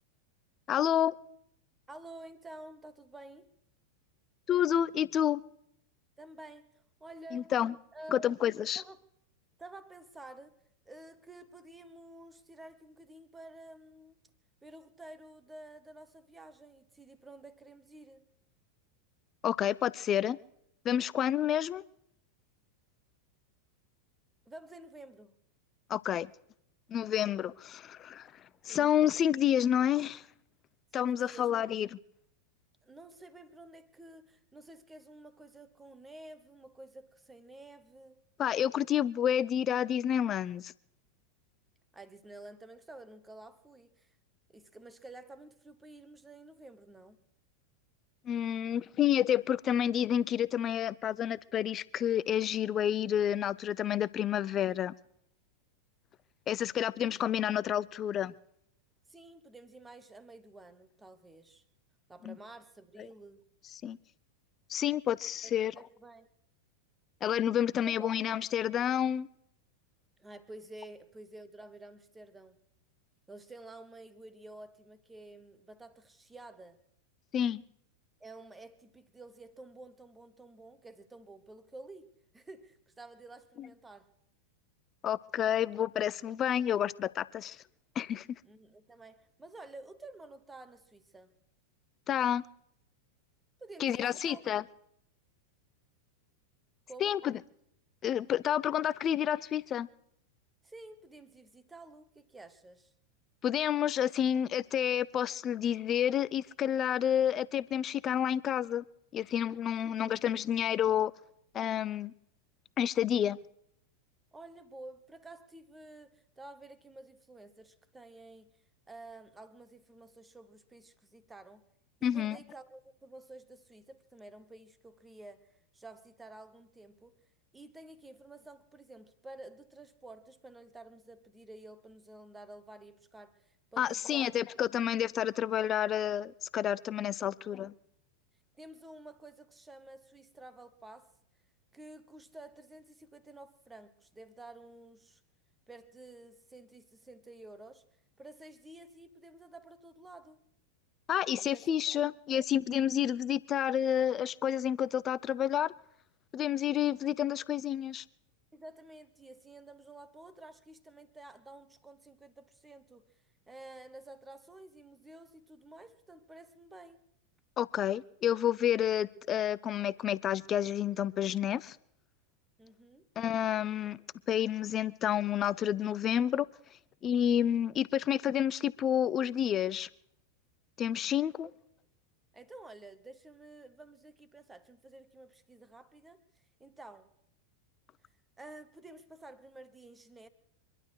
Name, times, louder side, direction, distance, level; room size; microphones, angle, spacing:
voice 1, 0.7-1.1 4.5-5.4 7.3-7.7 8.1-8.8 19.4-20.4 20.8-21.8 25.9-26.3 26.9-30.3 30.9-32.0 38.4-40.7 48.2-54.9 56.5-58.3 62.2-62.4 63.8-64.0 64.7-65.7 67.2-69.3 77.3-77.6 83.6-83.7 85.0-87.6 88.0-88.3 92.1-92.4 93.8-94.6 97.0-97.4 98.0-99.9 103.4-108.8 109.1-111.1 111.5-112.1 112.8-113.4 122.0-122.4 133.8-137.7 151.1-155.7 156.3-158.0 167.6-171.8 173.2-174.0 174.3-176.5 177.0-179.9 180.8-181.5, left 10 dB, 30° left, 0.5 m, -29 dB
voice 2, 1.9-3.5 6.2-7.5 7.9-8.3 8.7-9.0 9.6-14.2 14.6-18.3 24.5-25.3 28.7-28.9 30.9-31.5 32.8-38.2 41.9-44.2 44.5-47.2 59.1-61.6 62.1-63.5 65.4-66.3 67.8-68.1 70.2-72.6 73.3-76.8 78.2-84.1 88.4-91.3 93.6-94.4 96.9-97.2 100.6-102.9 114.3-118.6 118.9-121.6 122.0-127.2 127.5-134.4 137.2-137.3 138.5-141.1 141.7-145.2 145.7-147.8 148.2-150.4 151.5-152.1 158.5-163.1 163.5-167.0 172.6-173.1 182.3-187.1 188.4-190.3, right 2 dB, 10° right, 1.2 m, -51 dB
25.0 x 11.5 x 4.8 m
figure-of-eight pair, 90°, 0 cm